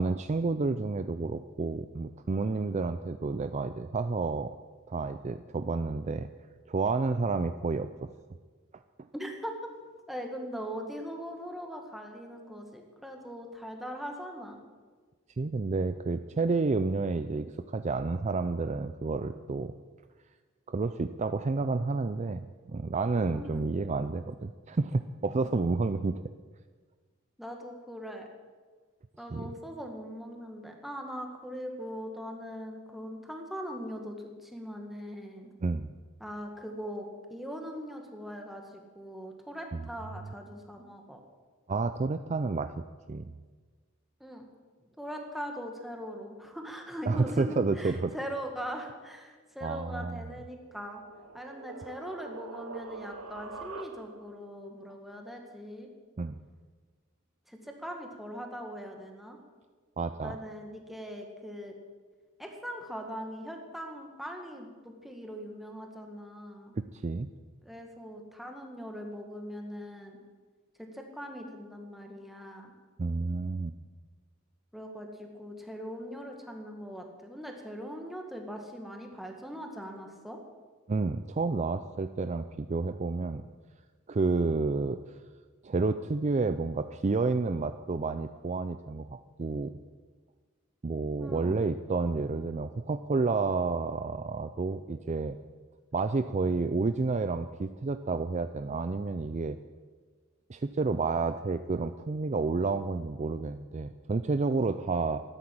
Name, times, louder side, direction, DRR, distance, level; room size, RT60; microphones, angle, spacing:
voice 1, 0.0-4.5 4.9-6.3 6.7-8.1 15.4-19.7 20.7-26.2 29.3-29.5 35.6-35.9 39.7-39.9 41.7-42.7 43.1-43.3 47.1-48.1 49.6-50.4 56.2-56.4 60.0-60.4 66.7-67.3 73.0-73.7 80.9-83.4 84.1-85.0 85.6-89.7 90.8-95.4 95.9-99.6 100.5-105.2, right 3 dB, 35° right, 11 dB, 0.4 m, -30 dB
voice 2, 9.1-9.7 10.1-14.6 23.3-23.6 27.4-28.3 29.2-34.2 34.4-35.5 36.2-41.2 44.2-44.5 45.0-51.0 51.3-55.9 57.5-59.4 60.2-61.7 62.4-66.7 67.6-70.2 70.8-72.7 74.7-80.4 91.2-91.6, equal, ahead, 2 dB, 1.8 m, -41 dB
sound 1, 50.6-54.4, right 3 dB, 85° right, 1.0 m, -44 dB
13.5 x 10.0 x 8.6 m, 1.5 s
head